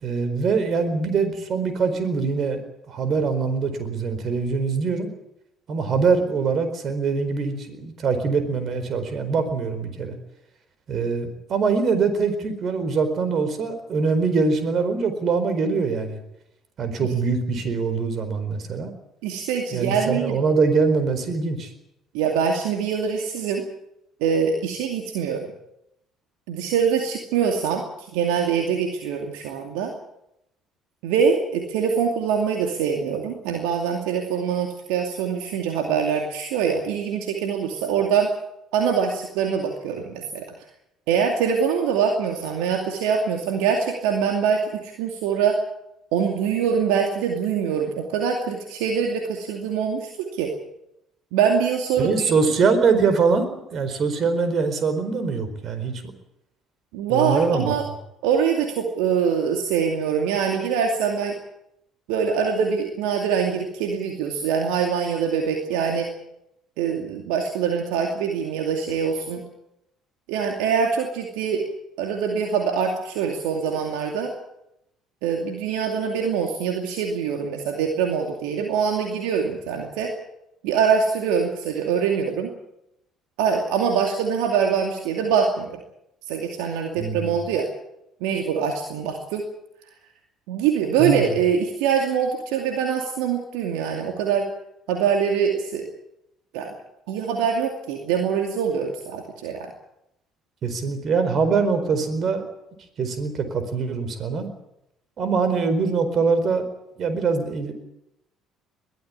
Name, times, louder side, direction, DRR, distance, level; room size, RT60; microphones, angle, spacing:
voice 1, 0.0-2.6 2.9-5.1 5.7-10.2 10.9-16.2 16.8-18.9 19.7-21.7 52.0-56.0 57.1-57.7 87.0-87.3 91.0-91.3 100.6-102.4 103.0-104.5 105.2-106.7 107.0-107.7, right 4 dB, 50° right, 10 dB, 4.4 m, -23 dB
voice 2, 19.2-20.4 22.1-23.6 24.2-25.5 26.5-27.8 28.1-29.9 31.0-38.3 38.7-40.4 41.1-45.6 46.1-50.5 51.3-52.3 56.9-57.8 58.2-61.3 62.1-66.1 66.8-69.4 70.3-71.7 72.0-74.3 75.2-80.1 80.6-82.5 83.4-85.8 86.3-87.7 88.2-89.5 90.5-94.5 94.9-95.9 96.5-96.7 97.1-99.7, right 7 dB, 70° right, 3 dB, 2.5 m, -24 dB
22.0 x 14.0 x 9.9 m, 0.82 s
hypercardioid pair, 55°, 0 cm